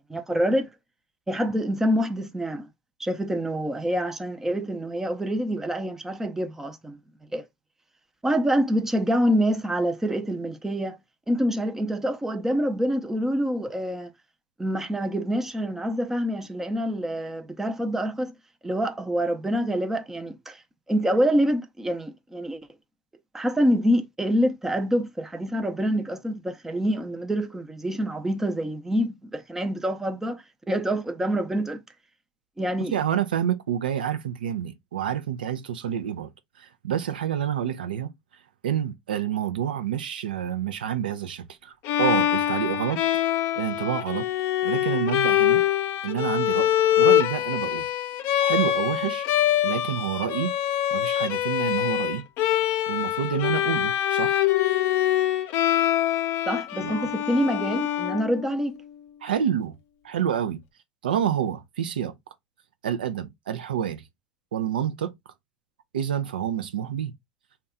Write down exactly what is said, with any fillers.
هي قررت هي حد إنسان مُحدِث نعمة، شافت إنه هي عشان قالت إنه هي overrated يبقى لأ هي مش عارفة تجيبها أصلًا من الآخر. وقعدت بقى أنتم بتشجعوا الناس على سرقة الملكية، أنتم مش عارف أنتم هتقفوا قدّام ربنا تقولوا له آآ ما إحنا ما جبناش من عزّة فهمي عشان لقينا ال بتاع الفضة أرخص، اللي هو هو ربنا غالبًا يعني أنتِ أولًا ليه بت يعني يعني حاسة إن دي قِلّة تأدُّب في الحديث عن ربنا إنِّك أصلًا تدخّليه on the middle of conversation عبيطة زي دي بخناقة بتوع فضة، وهي تقف قدّام ربنا تقول بُصّي، يعني هو أنا فاهمِك وجاي عارف أنتِ جاية منين، وعارف أنتِ عايزة توصلي لإيه برضه، بس الحاجة اللي أنا هاقول لِك عليها إن الموضوع مش مش عام بهذا الشكل. آه، التعليق غلط، الانطباع غلط، ولكن المبدأ هنا إن أنا عندي رأي، ورأيي ده أنا باقوله، حلو أو وِحِش، لكن هو رأيي وما فيش حاجة تمنع إن هو رأيي، والمفروض إن أنا أقوله، صح؟ صح، بس أنت سِبت لي مجال إن أنا أرُد عليك. حلو، حلو أوي. طالما هو في سياق الأدب الحواري والمنطق، إذًا فهو مسموح به.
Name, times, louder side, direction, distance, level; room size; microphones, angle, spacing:
voice 1, 0.1-0.7 1.3-2.7 3.0-7.0 7.3-7.4 8.2-11.0 11.3-14.1 14.6-18.3 18.6-20.6 20.9-22.6 23.3-31.8 32.6-32.9 56.5-58.8, equal, 10° right, 0.5 m, -26 dB
voice 2, 32.9-36.3 36.6-38.1 38.6-43.0 43.6-44.3 44.6-45.6 46.0-47.9 48.4-49.3 49.6-50.5 50.9-52.2 52.9-54.4 56.8-57.1 59.2-59.7 60.0-60.6 61.0-62.1 62.8-64.0 64.5-65.1 65.9-67.1, right 9 dB, 90° right, 0.5 m, -28 dB
Bowed string instrument, 41.8-58.8, left 12 dB, 50° left, 0.5 m, -24 dB
2.7 x 2.2 x 3.5 m
hypercardioid pair, 105°, 5 cm